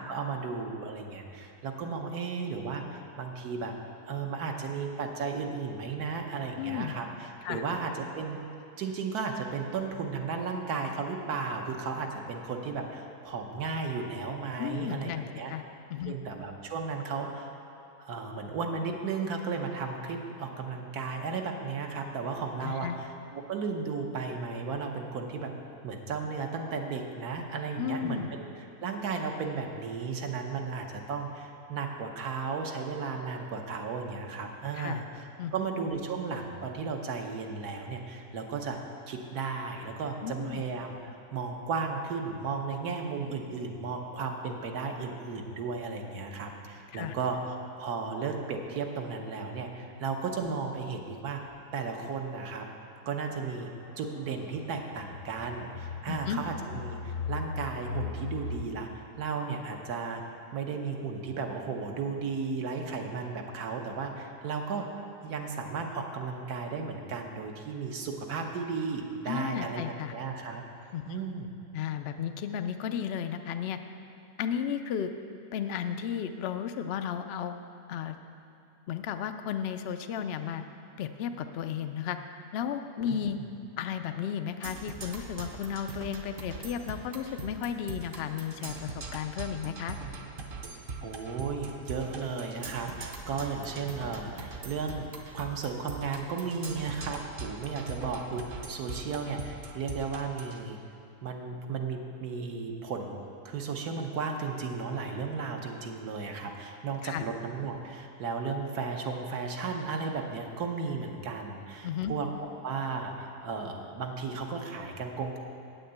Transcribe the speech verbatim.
เอามาดูอะไรเงี้ยแล้วก็มองว่าเอ๊หรือว่าบางทีแบบเออมันอาจจะมีปัจจัยอื่นๆไหมนะอะไรอย่างเงี้ยอืมครับหรือว่าค่ะอาจจะเป็นจริงๆก็อาจจะเป็นต้นทุนทางด้านร่างกายเขาหรือเปล่าคือเขาอาจจะเป็นคนที่แบบผอมง่ายอยู่แล้วไหมอืมอะไรอย่างเงี้ยค่ะๆอือฮึเพียงแต่แบบช่วงนั้นเขาเอ่อเหมือนอ้วนมานิดหนึ่งเขาก็เลยมาทำคลิปออกกำลังกายอะไรแบบเนี้ยครับแต่ว่าของเราอะอะฮะเราก็ลืมดูไปไหมว่าเราเป็นคนที่แบบเหมือนเจ้าเนื้อตั้งแต่เด็กนะอะไรออืย่างเงี้ยเหมือนเป็นมร่างกายเราเป็นแบบนี้ฉะนั้นมันอาจจะต้องหนักกว่าเขาใช้เวลานานกว่าเขาอย่างเงี้ยครับอาค่ะอือก็มาดูในช่วงหลังตอนที่เราใจเย็นแล้วเนี่ยเราก็จะคิดได้แล้วก็จะพยายามมองกว้างขึ้นมองในแง่มุมอื่นๆมองความเป็นไปได้อื่นๆด้วยอะไรอย่างเงี้ยครับแล้วก็ค่ะพอเลิกเปรียบเทียบตรงนั้นแล้วเนี่ยเราก็จะมองไปเห็นอีกว่าแต่ละคนน่ะครับ ก็น่าจะมีจุดเด่นที่แตกต่างกันอาอือฮึเขาอาจจะมีร่างกายหุ่นที่ดูดีแล้วเราเนี่ยอาจจะไม่ได้มีหุ่นที่แบบโอ้โฮดูดีไร้ไขมันแบบเขาแต่ว่าเราก็ยังสามารถออกกำลังกายได้เหมือนกันโดยที่มีสุขภาพที่ดีอาได้อะไรใช่ค่ะแบบเนี้ยครับอือฮึ อืมอาแบบนี้คิดแบบนี้ก็ดีเลยนะคะเนี่ยอันนี้นี่คือเป็นอันที่เรารู้สึกว่าเราเอาอ่าเหมือนกับว่าคนใน social เนี่ยมาเปรียบเทียบกับตัวเองนะคะแล้วมีอะไรแบบนี้อีกไหมคะที่คุณรู้สึกว่าคุณเอาตัวเองไปเปรียบเทียบแล้วก็รู้สึกไม่ค่อยดีน่ะค่ะมีแชร์ประสบการณ์เพิ่มอีกไหมคะโอ้ยเยอะเลยนะครับก็อย่างเช่นเอ่อเรื่องความสวยความงามก็มีนะครับโอ้โฮไม่อยากจะบอกคือ Social เนี่ยเรียกได้ว่ามีมันมันมีมีผลคือ Social มันกว้างจริงๆเนาะหลายเรื่องราวจริงๆเลยอะครับนอกจากลดค่ะน้ำหนักแล้วเรื่องแฟชงแฟชั่นอะไรแบบเนี้ยก็มีเหมือนกันอือฮึพวกแบบว่าเอ่อบางทีเขาก็ขายกางกง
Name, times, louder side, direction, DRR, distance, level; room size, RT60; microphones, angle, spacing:
voice 1, 0.0-3.7 4.1-8.4 8.8-15.5 16.1-17.5 18.0-25.5 25.8-28.5 28.8-35.3 35.5-38.8 39.1-47.4 47.8-51.4 51.7-52.7 53.1-53.7 54.0-60.2 60.5-64.9 65.2-69.8 70.1-70.6 71.1-71.5 83.1-83.5 91.0-100.8 101.2-103.2 103.4-112.3 112.6-115.4, right 5 dB, 75° right, 3 dB, 1.4 m, -34 dB
voice 2, 6.6-7.0 7.4-7.6 14.6-15.6 15.9-16.1 22.6-23.0 27.8-28.3 34.8-35.0 35.4-35.5 40.2-40.6 46.9-47.2 56.1-56.4 69.3-70.1 70.9-71.2 71.7-73.8 74.4-75.1 75.5-77.6 77.9-78.2 78.9-80.6 81.0-82.2 82.5-83.4 83.8-90.0 107.0-107.3 111.8-112.1, left 8 dB, 80° left, 8 dB, 0.5 m, -34 dB
sound 1, 51.6-51.7 52.5-58.7, left 5 dB, 45° left, 0.7 m, -39 dB
Percussion, 84.6-100.6, right 3 dB, 45° right, 0.8 m, -41 dB
8.7 x 6.5 x 8.0 m, 2.7 s
omnidirectional pair, 1.7 m